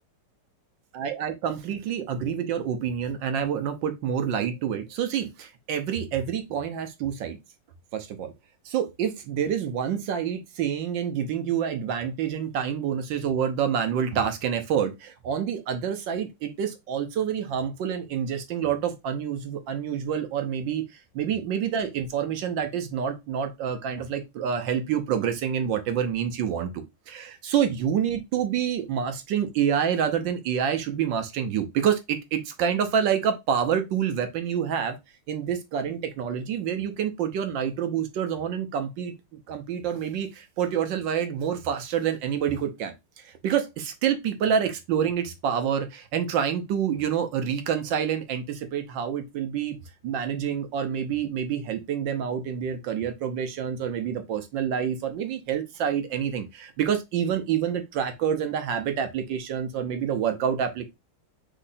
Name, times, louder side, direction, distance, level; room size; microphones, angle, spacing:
voice 1, 0.9-7.4 7.9-8.3 8.6-20.8 21.1-26.7 27.1-35.0 35.3-39.1 39.5-42.9 43.2-49.8 50.0-60.9, right 8 dB, 65° right, 1.4 m, -27 dB
3.8 x 3.2 x 4.0 m
omnidirectional pair, 2.3 m